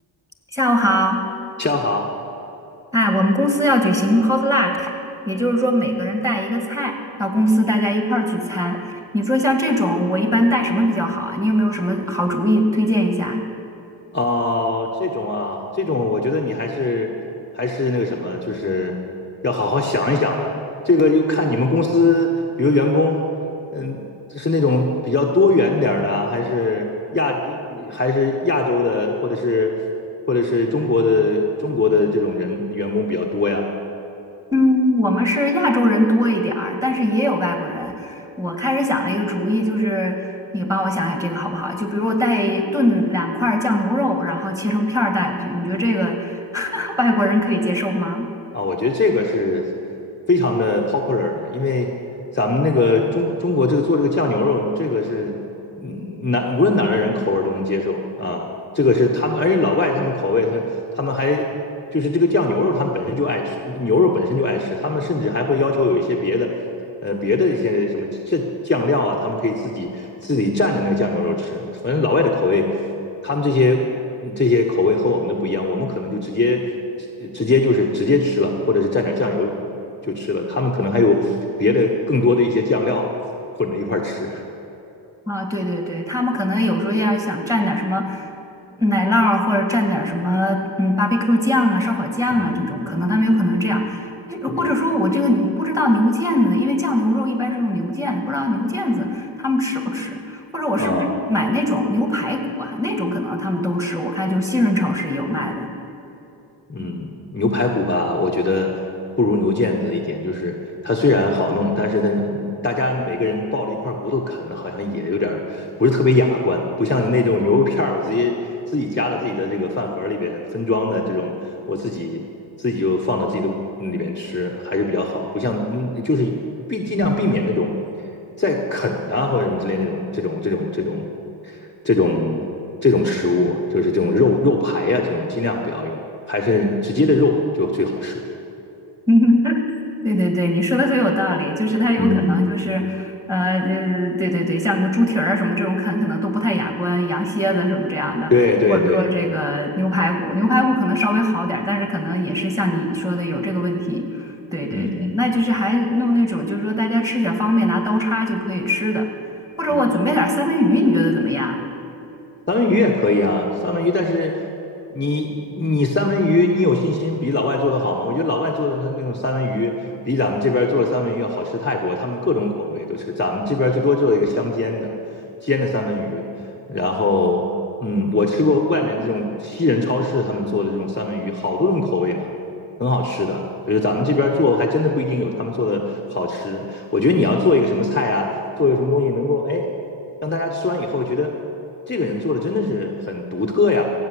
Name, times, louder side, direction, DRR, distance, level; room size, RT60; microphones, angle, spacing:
voice 1, 0.5-1.2 2.9-4.9 5.3-13.4 34.5-40.3 40.5-48.3 85.3-88.3 88.8-105.7 139.1-139.5 140.0-148.3 148.7-154.2 154.5-159.1 159.6-161.6, left 1 dB, 5° right, 2 dB, 2.2 m, -20 dB
voice 2, 1.6-2.1 14.1-17.1 17.5-19.0 19.4-20.6 20.8-23.3 23.7-29.7 30.3-33.7 48.5-49.7 50.3-51.9 52.3-55.4 55.8-60.6 60.9-61.5 61.9-66.5 67.0-72.7 73.2-73.8 74.2-76.6 77.2-79.5 80.0-83.1 83.6-84.4 92.3-92.8 94.5-94.7 100.8-101.2 106.7-108.7 109.2-110.6 110.8-118.4 118.7-121.3 121.7-122.2 122.6-126.4 126.7-127.7 128.4-131.1 131.4-132.5 132.8-138.2 142.0-142.4 148.3-149.0 154.7-155.1 159.7-159.9 162.5-164.4 164.9-169.7 170.0-174.9 175.4-176.2 176.7-177.5 177.8-182.3 182.8-188.3 188.6-189.7 190.2-191.3 191.9-193.8, left 3 dB, 20° left, 0 dB, 1.3 m, -20 dB
16.5 x 7.6 x 7.8 m, 3.0 s
cardioid pair, 65°, 49 cm